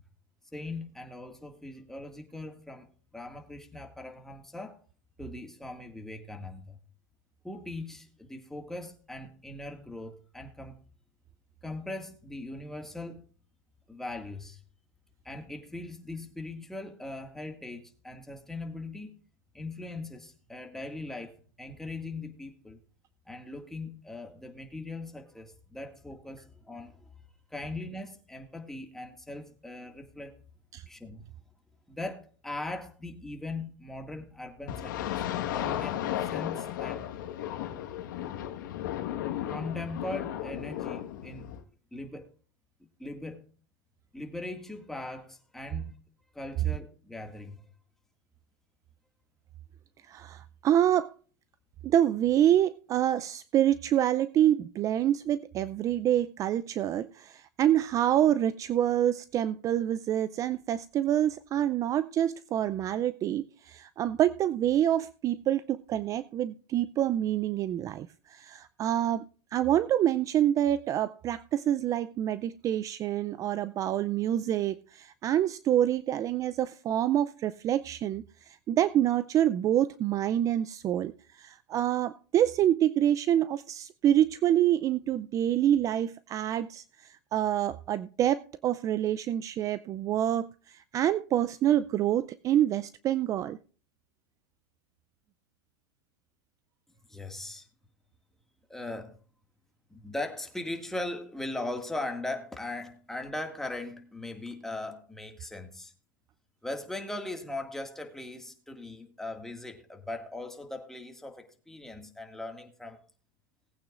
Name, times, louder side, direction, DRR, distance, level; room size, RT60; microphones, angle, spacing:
voice 1, 0.5-2.9 3.1-4.8 5.2-6.8 7.4-10.8 11.6-13.3 13.9-14.6 15.2-19.1 19.5-22.8 23.3-27.1 27.5-30.4 30.9-31.3 31.9-37.1 39.5-41.5 41.9-42.3 43.0-43.5 44.1-46.0 46.3-47.7 97.1-97.7 98.7-99.2 99.9-105.9 106.6-113.0, left 2 dB, 5° left, 3 dB, 2.0 m, -40 dB
sound 1, 34.7-41.6, left 11 dB, 75° left, 1.5 m, -34 dB
voice 2, 50.1-51.1 51.8-69.3 69.5-93.6, right 11 dB, 30° right, 16 dB, 0.4 m, -27 dB
19.0 x 8.9 x 2.5 m, 0.40 s
hypercardioid pair, 120°, 11 cm